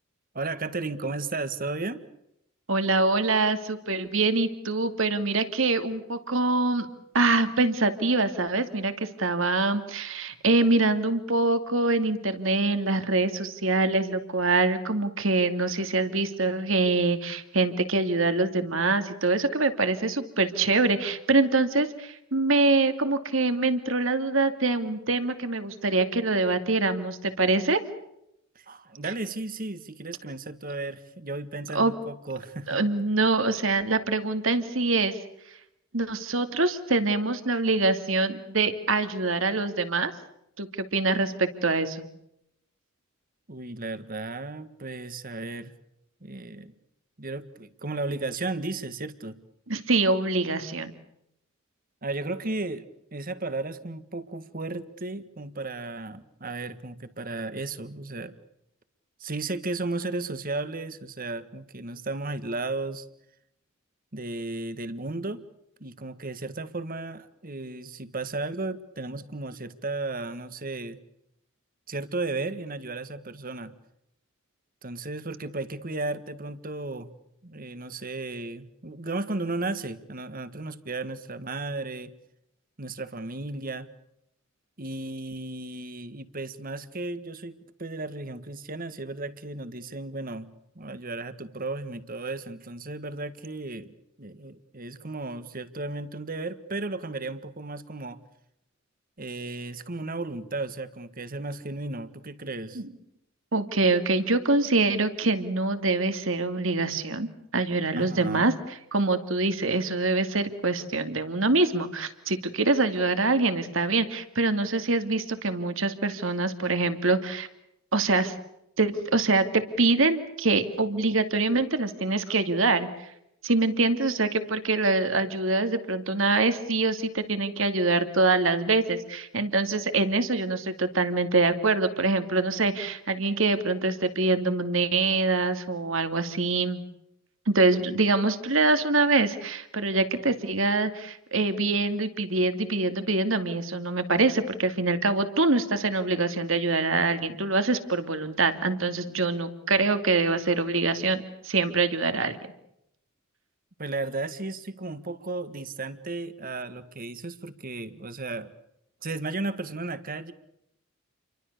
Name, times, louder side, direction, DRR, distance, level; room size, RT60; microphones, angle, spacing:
voice 1, 0.3-2.0 28.6-32.8 43.5-45.7 46.2-46.7 47.2-49.4 52.0-52.9 53.1-58.4 59.2-63.1 64.1-65.4 65.8-71.0 71.9-73.8 74.8-77.1 77.4-82.1 82.8-83.9 84.8-90.5 90.8-98.2 99.2-102.8 107.9-108.5 153.8-158.5 159.0-160.3, right 2 dB, 45° right, 13 dB, 1.7 m, -34 dB
voice 2, 2.7-6.9 7.1-27.8 31.7-31.9 32.7-35.2 35.9-40.1 40.6-42.1 49.7-50.9 102.7-102.8 103.5-117.5 117.9-118.3 118.8-122.9 123.4-136.8 137.5-152.4, right 3 dB, 70° right, 9 dB, 2.5 m, -24 dB
30.0 x 24.0 x 6.8 m, 0.80 s
head